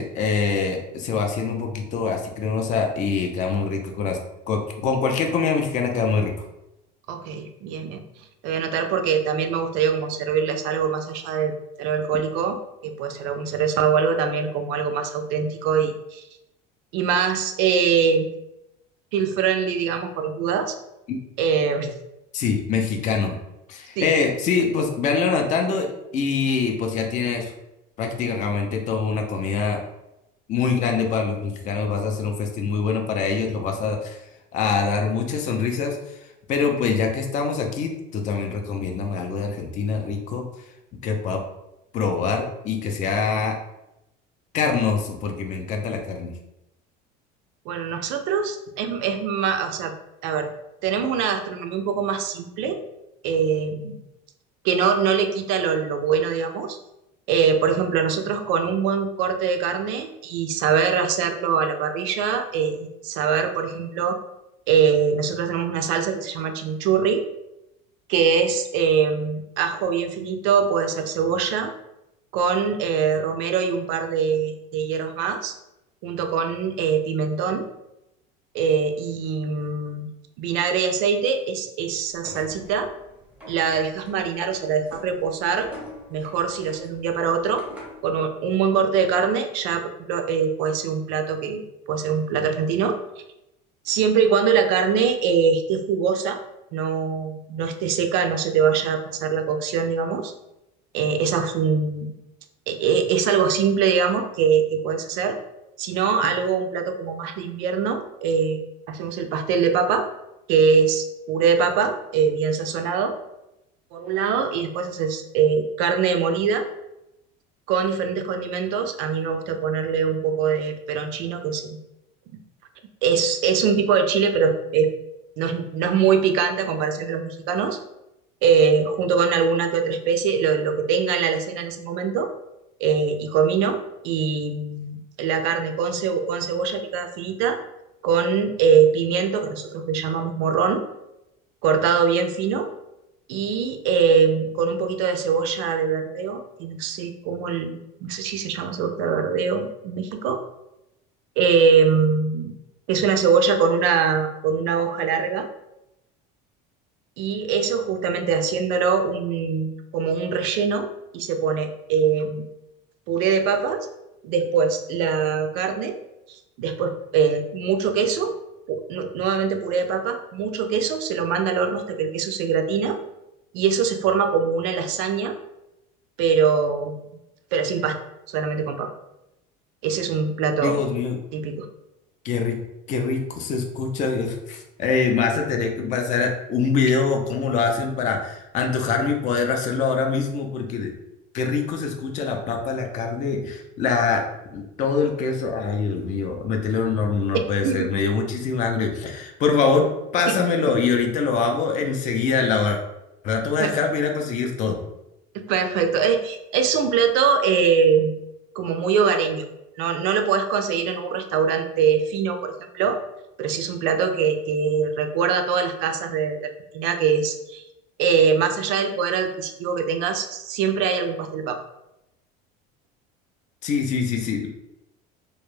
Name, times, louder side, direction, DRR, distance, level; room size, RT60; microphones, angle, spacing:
voice 1, 0.0-4.2 4.5-6.3 21.1-21.2 22.3-23.4 23.7-25.9 26.1-27.5 28.0-29.8 30.5-34.2 34.5-36.0 36.5-40.5 41.0-41.4 41.9-43.6 44.5-46.3 180.6-181.2 182.2-182.6 182.9-190.9 191.3-194.2 194.5-202.8 203.2-204.9 223.6-224.5, left 5 dB, 35° left, 3 dB, 0.4 m, -24 dB
voice 2, 7.1-8.0 8.4-12.6 12.8-16.2 16.9-18.3 19.1-20.7 21.4-21.9 24.0-24.1 47.7-49.9 50.2-50.5 50.8-52.8 53.2-54.0 54.6-56.8 57.3-64.2 64.7-67.2 68.1-71.7 72.3-75.5 76.0-77.7 78.5-80.1 80.4-82.9 83.5-85.7 86.1-87.6 88.0-91.6 91.9-93.0 93.9-96.4 96.7-100.3 100.9-102.1 102.7-105.4 105.8-110.0 110.5-113.2 113.9-116.7 117.7-121.8 123.0-124.9 125.4-127.8 128.4-132.3 132.8-133.8 134.0-137.6 138.0-140.8 141.6-142.7 143.3-150.4 151.4-152.5 152.9-155.5 157.2-160.9 161.1-162.4 163.1-163.9 164.2-166.0 166.3-168.3 168.7-173.0 173.5-175.3 176.2-177.0 177.5-178.0 178.3-178.9 179.8-180.8 181.3-181.7 197.6-197.9 200.3-200.4 203.6-203.7 205.3-208.1 208.6-209.4 209.8-213.0 213.4-217.6 218.0-221.6, right 6 dB, 65° right, 7 dB, 0.4 m, -22 dB
sound 1, 82.1-88.1, equal, 5° right, 0.6 m, -44 dB
2.2 x 2.0 x 3.1 m, 0.89 s
supercardioid pair, 125°, 21 cm